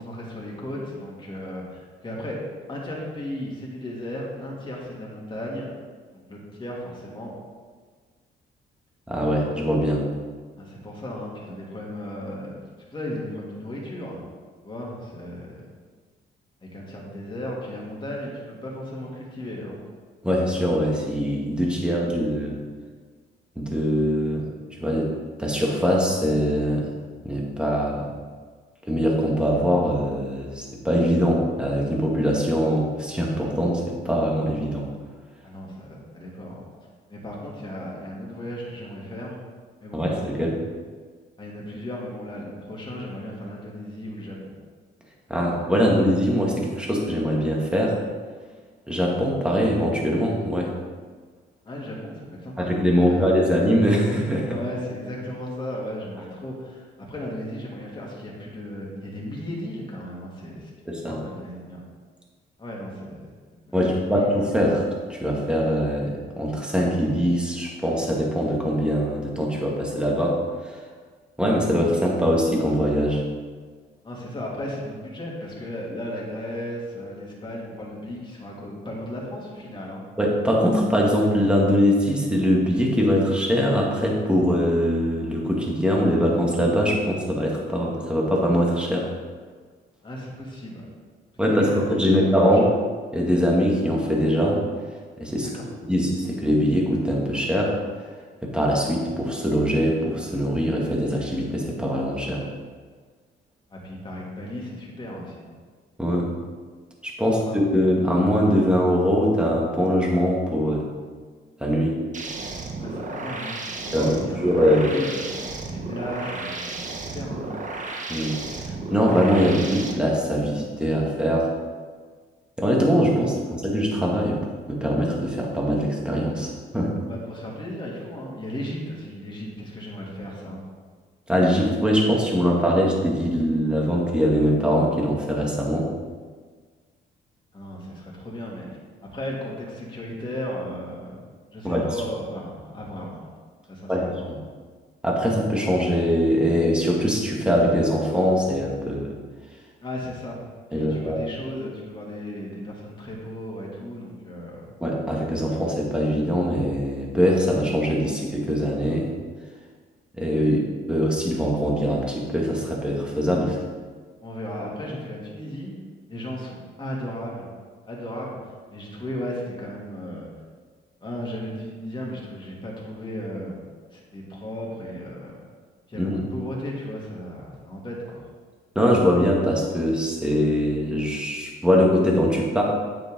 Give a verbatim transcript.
concentré sur les côtes. Donc, euh, et après, un tiers du pays, c'est du désert, un tiers, c'est de la montagne. Donc, le tiers, forcément, Ah ouais, je vois bien. ah, c'est pour ça, hein, puis t'as des problèmes. euh, c'est pour ça, ils ont des problèmes de nourriture. Tu vois, c'est avec un tiers de désert, puis la montagne, tu peux pas forcément cultiver, hein. Ouais, c'est sûr, ouais, si deux tiers de, de tu vois, ta surface euh, n'est pas le meilleur qu'on peut avoir, euh, c'est pas évident. Avec une population aussi importante, c'est pas vraiment évident. Ah non, ça, ça l'est pas, hein. Mais par contre, il y a, il y a un autre voyage que j'aimerais faire. Mais bon, Ouais, c'est lequel? ah, il y en a plusieurs, mais bon, là, le prochain, j'aimerais bien faire l'Indonésie ou le Japon. Ah, voilà, l'Indonésie, moi, c'est quelque chose que j'aimerais bien faire. Japon, pareil, éventuellement, ouais. Ah, le Japon, ça peut être sympa. Avec les mangas, les animes. Ouais, c'est exactement ça, ouais, j'aimerais trop. Après, l'Indonésie, j'aimerais bien faire parce qu'il y a plus de. Il y a des milliers d'îles quand même, hein. C'est c'est C'est énorme ça. l'Indonésie, hein. Ah ouais, non, c'est Ouais, c'est tu peux pas tout faire. Tu vas faire euh, entre cinq et dix, je pense, ça dépend de combien de temps tu vas passer là-bas. Ouais, mais ça doit être sympa aussi comme voyage. non, c'est ça. Après, c'est notre budget parce que là, la Grèce, euh, l'Espagne, on parle de pays qui sont à co- pas loin de la France au final, hein. Ouais, par contre, par exemple, l'Indonésie, c'est le billet qui va être cher. Après, pour euh, le quotidien ou les vacances là-bas, je pense que ça va être pas, ça va pas vraiment être cher. Ah, c'est possible. Parce Ouais, que parce qu'en fait, j'ai mes parents et des amis qui ont fait déjà. Et c'est ce d'accord. qu'ils disent, c'est que les billets coûtent un peu cher. Et par la suite, pour se loger, pour se nourrir et faire des activités, c'est pas vraiment cher. Ah, puis il paraît que Bali, c'est super aussi, hein. Ouais. Je pense que euh, à moins de vingt euros, t'as un bon logement pour euh, la nuit. Ah, c'est pas mal, hein. Euh, toujours, euh, Des plages, euh, c'est super, hein. hmm. Non, vraiment, il y a beaucoup de places à visiter, à faire. Et honnêtement, je pense que c'est pour ça que je travaille, pour me permettre de faire pas mal d'expériences. Bah, pour se faire plaisir, il faut, hein. Il y a l'Égypte aussi. L'Égypte, qu'est-ce que j'aimerais le faire, ça? Ah, l'Égypte, ouais, je pense que tu m'en as parlé, je t'ai dit avant qu'il y avait mes parents qui l'ont fait récemment. Ah non, ce serait trop bien, mais après, le contexte sécuritaire, euh, je sais Ouais, pas, enfin, à voir, hein, très ouais. sincèrement. Après, ça peut changer, et surtout si tu fais avec des enfants, c'est un peu. Ah, c'est ça. Puis tu vois des euh, choses, tu peux voir des, des personnes très pauvres et tout, donc euh, Ouais, avec les enfants, c'est pas évident, mais peut-être ça va changer d'ici quelques années. Et eux aussi, ils vont grandir un petit peu, ça serait peut-être faisable. on verra. Après, j'ai fait la Tunisie, les gens sont adorables, adorables, mais j'ai trouvé, ouais, c'était quand même. Euh, ah, j'avais été tunisien, mais je trouve que j'ai pas trouvé. Euh, c'était propre et euh, puis il y a beaucoup de Mhm. pauvreté, tu vois, ça, ça embête quoi. Non, je vois bien parce que c'est. Je vois le côté dont tu parles.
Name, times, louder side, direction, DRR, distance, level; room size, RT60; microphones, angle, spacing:
voice 1, 0.0-2.4 2.7-5.7 6.3-7.3 10.6-12.6 12.9-14.2 14.6-15.6 16.6-19.8 35.4-36.6 37.1-39.4 39.8-40.0 41.4-44.5 51.6-53.4 54.5-60.7 61.0-61.8 62.6-64.3 74.0-80.0 90.0-90.9 91.6-92.7 95.4-95.7 103.7-105.5 107.4-107.7 112.8-115.2 115.7-117.6 123.4-123.6 127.0-130.6 137.5-141.2 141.5-143.3 143.7-144.3 149.8-150.4 150.7-154.6 164.2-165.7 166.1-167.5 167.9-170.3 171.0-173.6 173.9-175.4 175.9-178.3, left 1 dB, 25° left, -4 dB, 2.9 m, -35 dB
voice 2, 9.1-10.0 20.2-22.6 23.6-24.4 24.8-25.1 25.4-26.9 27.2-28.1 28.9-34.8 39.9-40.6 45.3-48.0 48.9-50.7 52.6-54.6 60.9-61.2 63.7-64.8 65.1-70.4 70.7-70.8 71.4-73.2 80.2-89.1 91.4-92.7 93.1-94.6 95.2-95.5 95.9-97.7 98.4-102.4 106.0-106.3 107.0-110.9 111.6-112.0 113.9-114.1 114.4-114.9 118.1-121.5 122.6-124.4 124.7-126.9 131.3-135.9 141.6-141.9 143.9-144.4 145.0-149.1 150.7-151.2 154.8-159.1 160.2-163.6 176.0-176.2 178.8-182.6, equal, 5° right, -3 dB, 2.3 m, -22 dB
sound 1, 112.1-119.9, right 3 dB, 40° right, 1.3 m, -33 dB
8.9 x 7.9 x 3.9 m, 1.5 s
cardioid pair, 90°, 20 cm